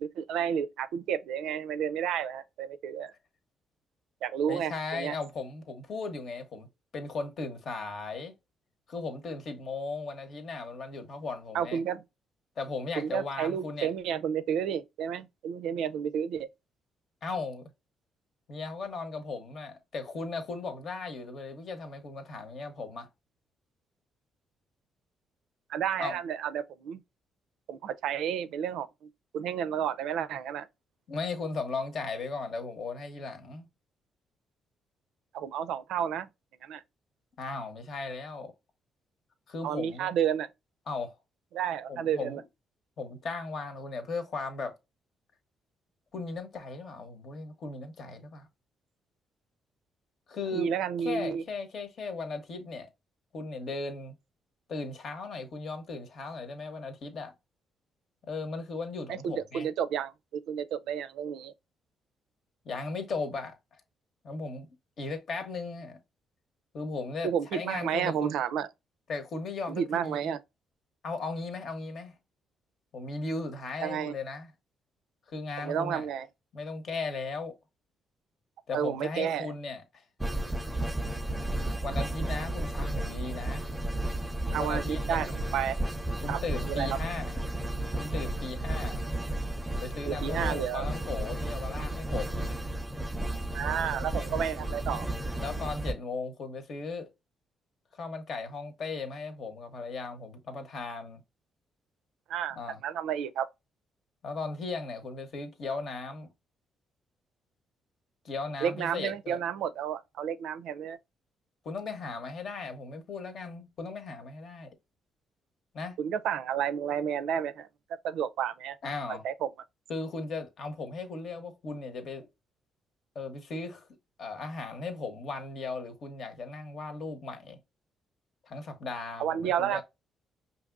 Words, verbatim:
หรือคืออะไรหรือขาคุณเจ็บหรือยังไงทำไมเดินไม่ได้ล่ะเดินไม่ถึงอะอยากรู้ไม่ไงใช่เอาผมผมพูดอยู่ไงผมเป็นคนตื่นสายคือผมตื่นสิบโมงวันอาทิตย์น่ะมันวันหยุดพักผ่อนผมเอาคุณก็แต่ผมอยากจะวางคุณเนี่ยใช้เมียคุณไปซื้อดิใช่ไหมใช้ลูกใช้เมียคุณไปซื้อดิเอ้าเมียเขาก็นอนกับผมน่ะแต่คุณนะคุณบอกได้อยู่เลยพี่จะทำไมคุณมาถามอย่างเงี้ยผมอ่ะอ่ะได้นะแต่เอาแต่ผมผมขอใช้เป็นเรื่องของคุณให้เงินมาก่อนได้ไหมล่ะกันอ่ะไม่คุณสำรองจ่ายไปก่อนแต่ผมโอนให้ทีหลังเอาผมเอาสองเท่านะอย่างนั้นอ่ะอ้าวไม่ใช่แล้วคือผมมีค่าเดินอ่ะเอ้าได้ค่าเดินผมจ้างวางคุณเนี่ยเพื่อความแบบคุณมีน้ำใจหรือเปล่าผมพูดให้คุณมีน้ำใจหรือเปล่าคือแค่แค่แค่แค่วันอาทิตย์เนี่ยคุณเนี่ยเดินตื่นเช้าหน่อยคุณยอมตื่นเช้าหน่อยได้ไหมวันอาทิตย์อ่ะเออมันคือวันหยุดของผมคุณจะจบยังคือคุณจะจบได้ยังเรื่องนี้ยังไม่จบอ่ะแล้วผมอีกสักแป๊บนึงคือผมเนี่ยผมผิดมากไหมอ่ะผมถามอ่ะแต่คุณไม่ยอมผิดมากไหมอ่ะเอาเอางี้ไหมเอางี้ไหมผมมีดีลสุดท้ายเลยนะคืองานไม่ต้องทำไงไม่ต้องแก้แล้วแต่ผมไม่ให้คุณเนี่ยวันอาทิตย์นะคุณทำอย่างนี้นะเอาวันอาทิตย์ได้ไปคุณตื่นตีห้าคุณตื่นตีห้าไปซื้อน้ำมันปลาโขที่เยาวราชให้ผมอ่าแล้วผมก็ไปทำอะไรต่อแล้วตอนเจ็ดโมงคุณไปซื้อข้าวมันไก่ฮ่องเต้มาให้ผมกับภรรยาผมรับประทานอ่าจากนั้นทำอะไรอีกครับแล้วตอนเที่ยงเนี่ยคุณไปซื้อเกี๊ยวน้ำเกี๊ยวน้ำเล็กน้ำใช่ไหมเกี๊ยวน้ำหมดเอาเอาเล็กน้ำแทนเลยคุณต้องไปหามาให้ได้อะผมไม่พูดแล้วกันคุณต้องไปหามาให้ได้นะคุณก็สั่งอะไรมึงไลน์แมนได้ไหมฮะก็สะดวกกว่าไหมอ้าวใช้ผมอ่ะคือคุณจะเอาผมให้คุณเลือกว่าคุณเนี่ยจะไปเออไปซื้อเอ่ออาหารให้ผมวันเดียวหรือคุณอยากจะนั่งวาดรูปใหม่ทั้งสัปดาห์วันเดียวแล้วกัน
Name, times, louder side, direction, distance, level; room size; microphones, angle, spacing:
voice 1, 0.0-3.1 4.2-5.2 11.5-12.0 13.0-16.5 25.7-27.0 27.7-28.9 29.3-30.7 35.3-36.3 36.6-36.8 39.6-40.5 41.5-42.4 50.5-51.4 59.1-61.5 67.2-68.7 69.7-70.4 73.8-74.1 75.6-76.3 78.7-79.5 84.5-85.8 86.3-86.4 86.7-87.0 90.1-90.9 93.5-95.1 102.3-102.6 102.8-103.5 108.6-111.0 116.0-117.7 118.0-118.8 119.1-119.5 129.2-129.8, right 8 dB, 85° right, 0.4 m, -31 dB
voice 2, 4.5-6.7 6.9-8.3 8.9-11.8 12.6-13.9 17.2-17.7 18.5-23.1 26.0-26.2 31.1-33.7 37.4-38.5 39.5-40.1 40.9-41.1 41.9-42.5 43.0-44.8 46.1-48.5 50.3-50.7 51.0-52.9 53.3-54.2 54.7-57.3 58.3-59.7 62.6-63.6 64.2-64.7 65.0-66.0 66.7-68.3 69.1-70.3 71.0-72.2 72.9-74.5 75.3-76.1 76.5-77.6 78.7-80.0 81.8-83.7 84.6-85.3 86.2-87.3 88.0-89.0 89.8-92.5 95.4-97.1 97.9-101.2 102.6-102.8 104.2-106.3 108.2-109.4 111.6-114.7 115.7-116.0 118.8-119.2 119.9-122.3 123.1-123.9 124.2-127.6 128.4-129.8, left 3 dB, 60° left, 1.0 m, -37 dB
sound 1, 80.2-95.9, right 1 dB, 10° right, 0.6 m, -33 dB
5.3 x 2.8 x 2.4 m
cardioid pair, 90°, 0 cm